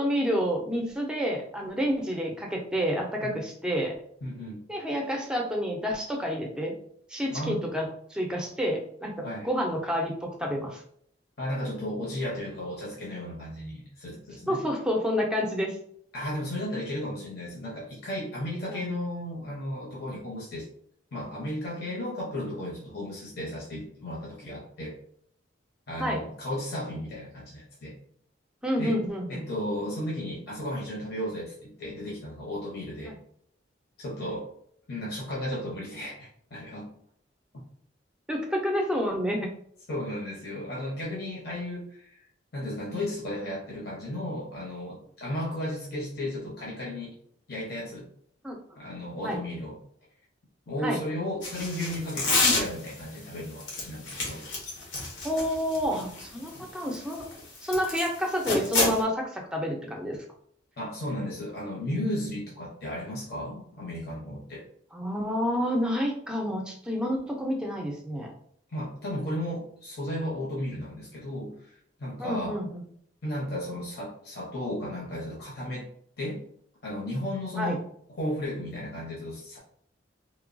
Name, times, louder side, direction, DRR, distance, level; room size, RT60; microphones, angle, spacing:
voice 1, 0.0-3.9 4.7-6.7 7.1-10.8 14.5-15.8 18.7-18.9 26.0-26.2 28.6-29.5 33.1-33.2 38.3-39.4 48.4-48.6 49.2-49.4 50.8-51.0 55.2-57.3 57.6-60.2 64.9-68.3 72.2-72.8 77.6-77.8, equal, 5° right, 0 dB, 0.5 m, -29 dB
voice 2, 4.2-4.6 7.3-7.7 9.2-9.5 11.4-14.6 16.1-20.7 21.1-25.0 25.9-27.9 28.8-29.0 29.3-33.1 34.0-34.5 34.9-36.9 39.9-42.2 42.5-47.1 47.5-48.1 48.8-49.8 50.7-54.4 60.8-64.6 68.7-72.6 73.2-75.9 76.2-76.4 76.8-77.8 78.2-79.6, left 1 dB, 55° left, -5 dB, 0.8 m, -34 dB
sound 1, 51.4-53.0 53.6-58.1 58.4-59.0, left 3 dB, 85° left, 0.9 m, -28 dB
3.0 x 2.2 x 2.5 m, 0.65 s
head